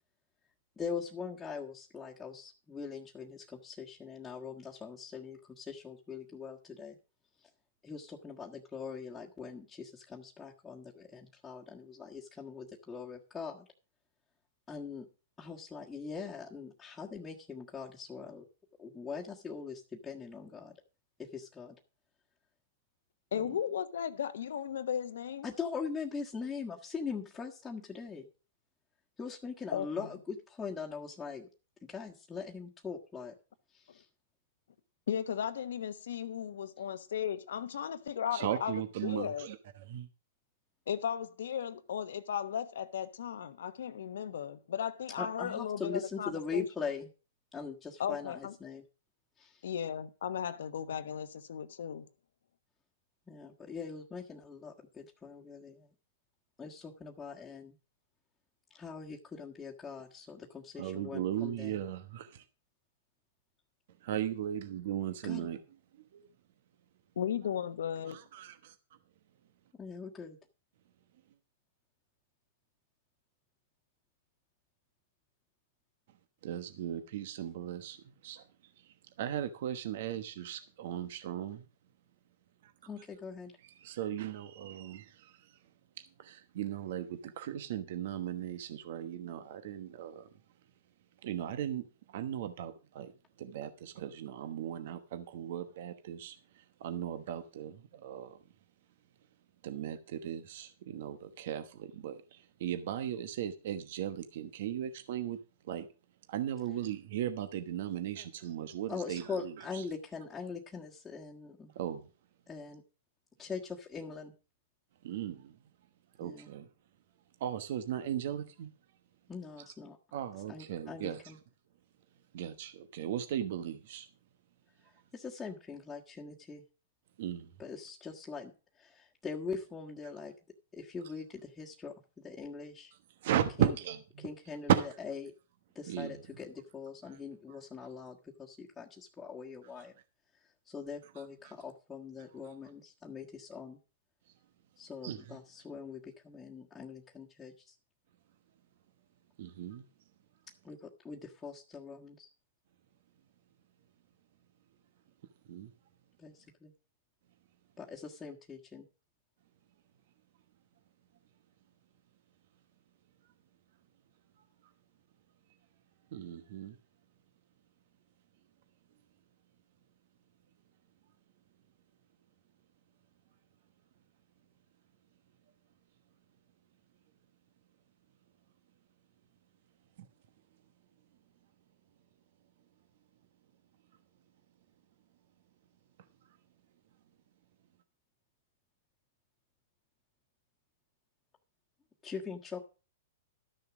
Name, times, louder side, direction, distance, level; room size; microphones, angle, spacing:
voice 1, 0.8-7.0 7.4-7.5 7.8-13.7 14.7-15.1 15.4-18.4 18.8-20.8 21.2-21.7 23.3-23.6 25.4-28.3 29.2-31.5 31.8-33.3 33.7-34.0 45.2-47.1 47.5-48.8 49.4-49.7 53.3-55.9 56.6-57.7 58.7-61.8 65.2-65.5 69.7-70.4 82.9-83.5 108.2-108.3 108.9-111.7 112.5-112.8 113.4-114.3 116.2-116.5 119.3-120.0 120.5-121.4 125.1-126.6 127.6-128.5 128.8-130.3 130.7-132.9 133.6-133.7 134.2-135.3 135.7-139.9 140.6-143.8 144.8-147.7 150.6-152.3 156.2-156.7 157.8-158.9 192.0-192.6, left 5 dB, 10° left, 1.5 m, -42 dB
voice 2, 23.3-25.5 29.7-30.1 35.1-39.5 40.9-46.7 48.0-48.5 49.6-52.0 67.2-68.2, left 8 dB, 80° left, 1.1 m, -36 dB
voice 3, 38.3-39.6 39.9-40.1 60.8-62.4 64.0-65.6 66.1-66.3 68.1-68.7 76.4-78.0 78.2-78.4 78.8-81.6 82.6-82.7 83.6-85.6 86.2-90.3 91.2-91.9 92.1-93.1 93.4-98.4 99.6-105.4 105.6-105.9 106.3-109.8 111.7-112.1 115.0-115.6 116.2-116.7 117.4-118.7 119.6-119.7 120.1-121.3 122.3-124.1 127.2-127.5 133.2-134.3 134.7-134.8 135.9-136.2 137.1-137.2 137.5-137.6 141.4-141.5 145.0-145.4 149.4-149.8 155.5-155.7 166.1-166.8, right 10 dB, 60° right, 1.1 m, -37 dB
12.5 x 6.7 x 6.1 m
hypercardioid pair, 140°, 0 cm